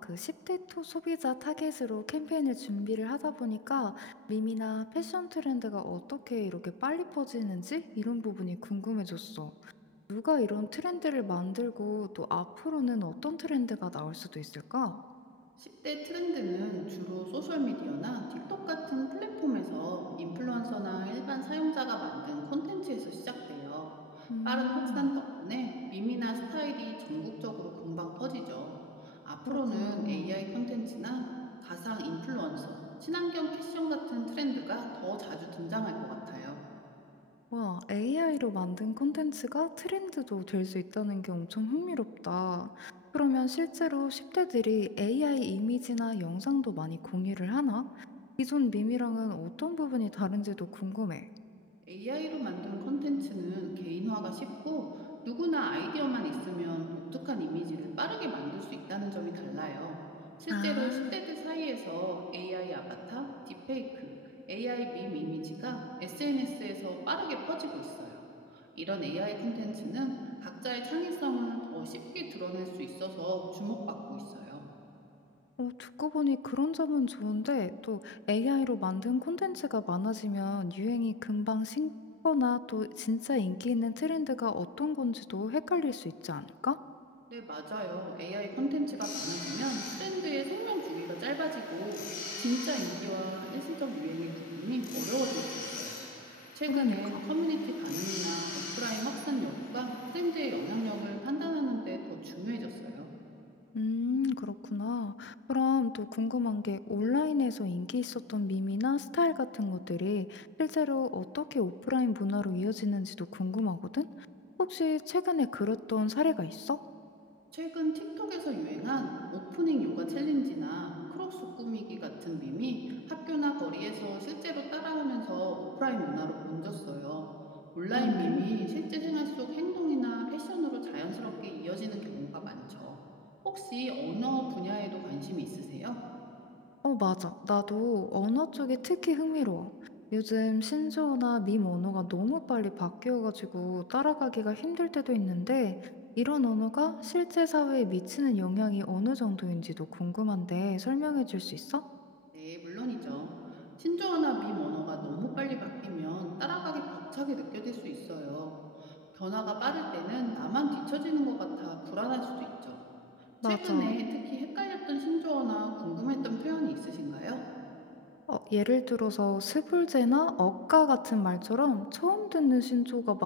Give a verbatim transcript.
그 십 대 초 소비자 타겟으로 캠페인을 준비를 하다 보니까 밈이나 패션 트렌드가 어떻게 이렇게 빨리 퍼지는지 이런 부분이 궁금해졌어. 누가 이런 트렌드를 만들고 또 앞으로는 어떤 트렌드가 나올 수도 있을까? 십 대 트렌드는 주로 소셜미디어나 틱톡 같은 플랫폼에서 인플루언서나 일반 사용자가 만든 콘텐츠에서 시작돼요. 빠른 확산 음, 덕분에 밈이나 스타일이 전국적으로 금방 퍼지죠. 앞으로는 그렇구나. 에이아이 콘텐츠나 가상 인플루언서, 친환경 패션 같은 트렌드가 더 자주 등장할 것 같아요. 와, 에이아이로 만든 콘텐츠가 트렌드도 될 수 있다는 게 엄청 흥미롭다. 그러면 실제로 십 대들이 에이아이 이미지나 영상도 많이 공유를 하나? 기존 밈이랑은 어떤 부분이 다른지도 궁금해. 에이아이로 만든 콘텐츠는 개인화가 쉽고 누구나 아이디어만 있으면 독특한 이미지를 빠르게 만들 수 있다는 점이 달라요. 실제로 아, 십 대들 사이에서 에이아이 아바타, 딥페이크, 에이아이 밈 이미지가 에스엔에스에서 빠르게 퍼지고 있어요. 이런 에이아이 콘텐츠는 각자의 창의성을 더 쉽게 드러낼 수 있어서 주목받고 있어요. 어, 듣고 보니 그런 점은 좋은데 또 에이아이로 만든 콘텐츠가 많아지면 유행이 금방 식거나 또 진짜 인기 있는 트렌드가 어떤 건지도 헷갈릴 수 있지 않을까? 네, 맞아요. 에이아이 콘텐츠가 많아지면 트렌드의 생명 주기가 짧아지고 진짜 인기와 일시적 유행의 구분이 어려워질 수 있어요. 최근엔 그러니까. 커뮤니티 반응이나 오프라인 확산 여부가 트렌드의 영향력을 판단하는 데 더 중요해졌어요. 음, 그렇구나. 그럼 또 궁금한 게 온라인에서 인기 있었던 밈이나 스타일 같은 것들이 실제로 어떻게 오프라인 문화로 이어지는지도 궁금하거든? 혹시 최근에 그랬던 사례가 있어? 최근 틱톡에서 유행한 오프닝 요가 챌린지나 크록스 꾸미기 같은 밈이 학교나 거리에서 실제로 따라하면서 오프라인 문화로 번졌어요. 온라인 밈이 음. 실제 생활 속 행동이나 패션으로 자연스럽게 이어지는 경우가 많죠. 혹시 언어 분야에도 관심이 있으세요? 어, 맞아. 나도 언어 쪽이 특히 흥미로워. 요즘 신조어나 밈 언어가 너무 빨리 바뀌어가지고 따라가기가 힘들 때도 있는데, 이런 언어가 실제 사회에 미치는 영향이 어느 정도인지도 궁금한데 설명해 줄 수 있어? 네, 물론이죠. 신조어나 밈 언어가 너무 빨리 바뀌면 따라가기 벅차게 느껴질 수 있어요. 변화가 빠를 때는 나만 뒤처지는 것 같아 불안할 수도 있죠. 맞아. 최근에 특히 헷갈렸던 신조어나 궁금했던 표현이 있으신가요? 어, 예를 들어서 스불제나 억가 같은 말처럼 처음 듣는 신조어가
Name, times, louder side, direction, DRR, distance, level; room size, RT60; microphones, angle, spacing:
voice 1, 0.0-9.5 10.1-15.0 24.3-25.1 29.5-30.3 37.5-47.9 48.4-51.2 60.5-61.2 75.6-81.9 82.2-86.8 96.7-97.0 103.7-114.1 114.6-116.8 127.9-128.5 136.8-139.7 140.1-145.7 146.2-151.8 163.4-164.0 168.3-173.2, left 4 dB, 80° left, 17 dB, 0.5 m, -31 dB
voice 2, 15.6-18.2 18.5-23.9 24.2-25.1 25.4-28.8 29.0-31.2 31.6-36.6 51.9-56.9 57.2-60.0 60.4-62.8 63.1-64.2 64.5-68.2 68.8-70.1 70.4-74.6 87.3-92.0 92.4-94.3 94.6-96.0 96.5-103.1 117.5-127.3 127.7-133.0 133.4-136.0 152.3-158.5 158.8-162.8 163.4-167.4, right 1 dB, 60° right, 2 dB, 2.9 m, -35 dB
sound 1, 89.0-101.0, left 4 dB, 50° left, 6.3 m, -43 dB
27.5 x 27.5 x 6.4 m, 2.9 s
head